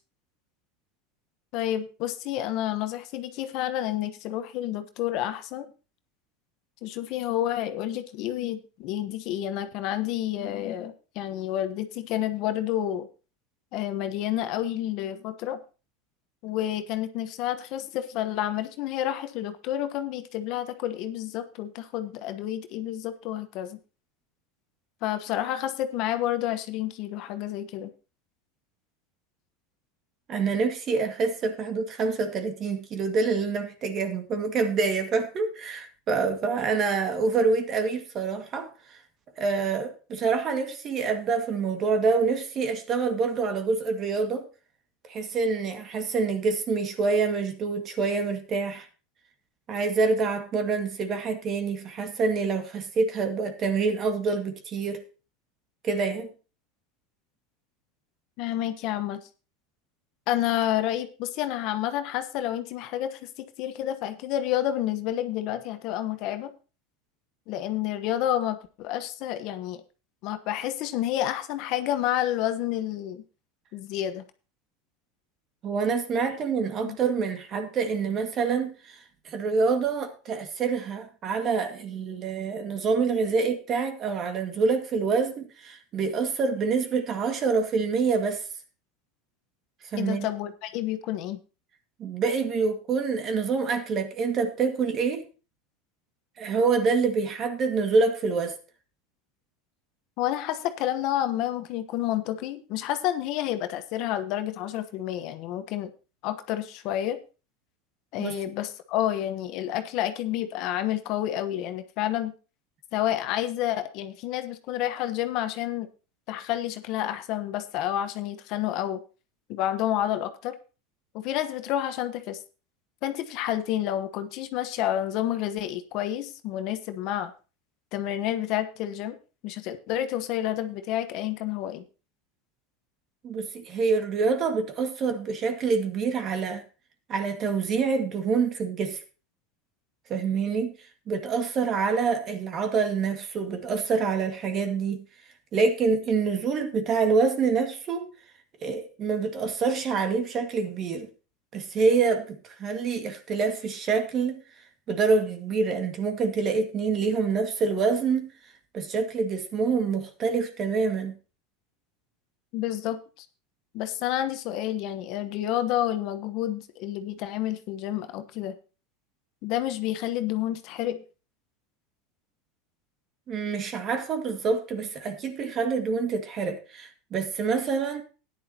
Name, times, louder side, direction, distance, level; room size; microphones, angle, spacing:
voice 1, 1.5-5.7 6.8-13.1 13.7-15.6 16.4-23.8 25.0-27.9 58.4-59.2 60.3-63.2 63.6-66.5 67.5-69.8 70.2-73.2 73.7-74.2 76.8-77.0 90.0-91.4 100.2-105.9 106.2-107.2 108.1-112.3 112.9-115.9 116.3-119.0 119.5-120.5 121.1-122.4 123.0-127.3 127.9-129.2 129.4-131.8 162.5-163.2 163.7-168.5 169.4-171.0, left 12 dB, 55° left, 1.1 m, -29 dB
voice 2, 30.3-39.0 39.4-44.5 45.1-48.9 49.7-55.0 55.8-56.3 75.6-88.4 89.8-90.3 92.0-95.2 96.4-98.6 108.2-108.4 133.2-136.6 137.1-139.0 140.1-140.7 141.1-145.0 145.5-148.1 148.6-151.1 151.5-154.4 154.9-158.3 158.7-161.2 173.3-178.0, right 4 dB, 35° right, 2.0 m, -26 dB
14.0 x 10.0 x 2.9 m
supercardioid pair, 120°, 0 cm